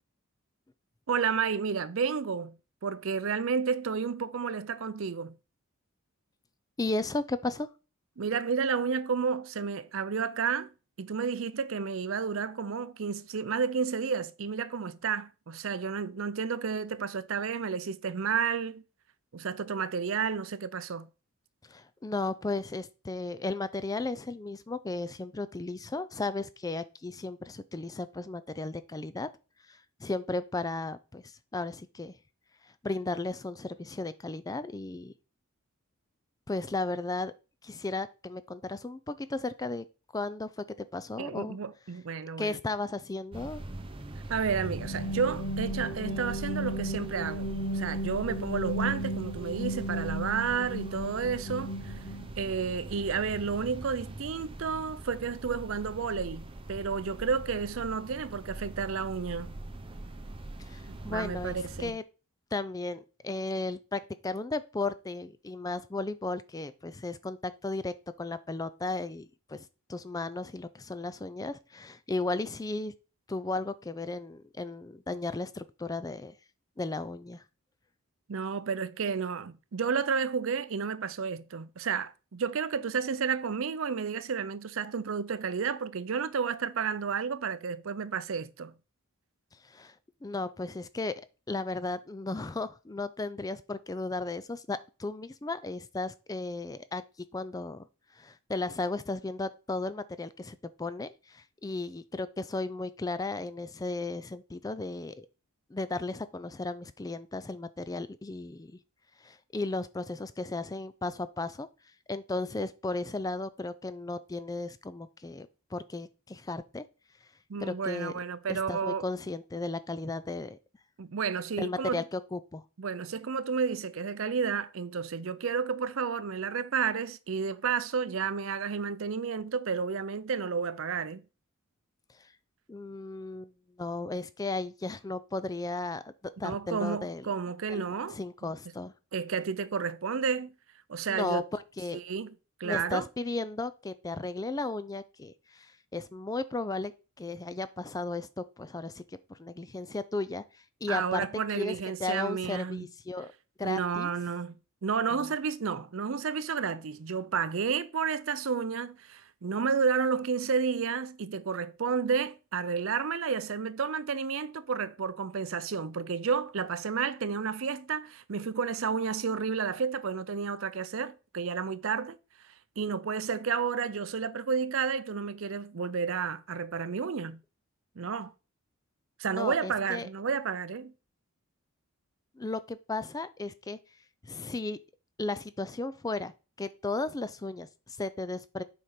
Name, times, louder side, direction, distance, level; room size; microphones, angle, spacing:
voice 1, 1.1-2.5 2.8-5.3 8.2-10.7 11.0-18.8 19.3-21.1 41.2-42.6 44.3-52.0 52.4-59.5 60.9-62.0 78.3-88.7 117.5-119.0 121.0-122.0 122.8-131.2 136.4-138.2 139.1-140.5 140.9-141.4 141.9-142.3 142.6-143.1 150.9-152.9 153.6-154.5 154.8-172.2 172.8-177.4 178.0-178.3 179.2-180.9, right 6 dB, 65° right, 0.5 m, -31 dB
voice 2, 6.8-7.7 21.6-29.3 29.7-32.2 32.6-35.1 36.5-37.3 37.6-39.9 40.1-41.6 42.4-43.6 60.6-61.5 61.8-62.0 62.5-72.9 73.3-76.4 76.8-77.4 89.6-89.9 90.2-91.1 91.5-97.0 97.3-97.9 98.1-105.3 105.7-108.7 109.2-111.7 112.1-116.8 117.6-118.1 118.5-120.6 121.6-122.6 132.1-132.3 132.7-133.5 133.8-136.1 136.4-137.3 137.7-138.9 141.1-142.0 142.6-146.9 147.2-151.3 151.5-153.3 153.6-154.1 155.1-155.2 179.3-180.1 182.4-183.8 184.2-184.8 185.2-186.3 186.6-188.6, left 2 dB, 15° left, 0.3 m, -35 dB
sound 1, 43.3-61.9, right 2 dB, 25° right, 0.7 m, -42 dB
sound 2, 44.5-52.3, equal, 75° left, 1.3 m, -35 dB
7.7 x 5.1 x 4.3 m
head